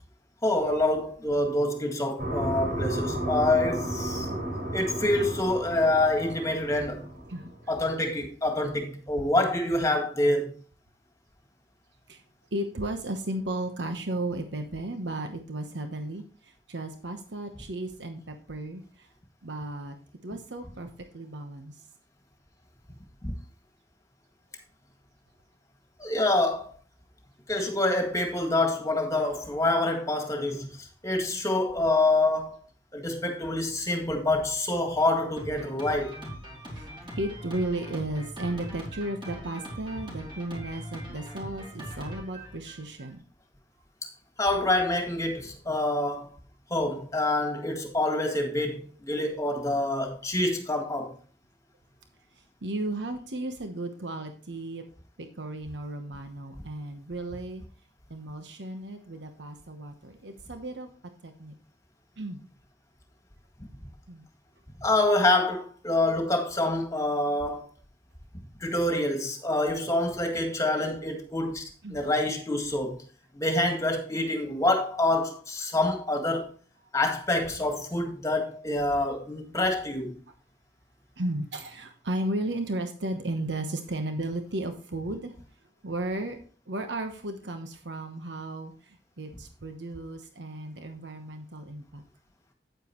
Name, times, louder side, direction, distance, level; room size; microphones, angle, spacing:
voice 1, 0.4-4.3 4.7-7.0 7.7-10.5 23.2-23.3 26.0-26.7 27.5-32.6 32.9-36.2 44.4-46.3 46.7-51.1 64.8-67.6 68.6-73.0 73.3-76.5 76.9-80.1, left 2 dB, 20° left, 1.8 m, -26 dB
sound 1, 2.2-7.6, right 1 dB, 65° right, 4.1 m, -33 dB
voice 2, 12.5-16.2 16.7-18.8 19.4-20.0 20.2-21.7 36.7-36.9 37.2-43.2 52.6-54.8 55.2-57.6 58.1-60.9 61.2-61.5 62.2-62.5 64.1-64.2 71.8-72.0 81.2-85.3 85.8-86.4 86.7-88.7 89.2-92.0, right 1 dB, 90° right, 1.1 m, -34 dB
Drum kit, 35.4-43.2, equal, 25° right, 3.0 m, -41 dB
9.2 x 9.1 x 3.1 m
head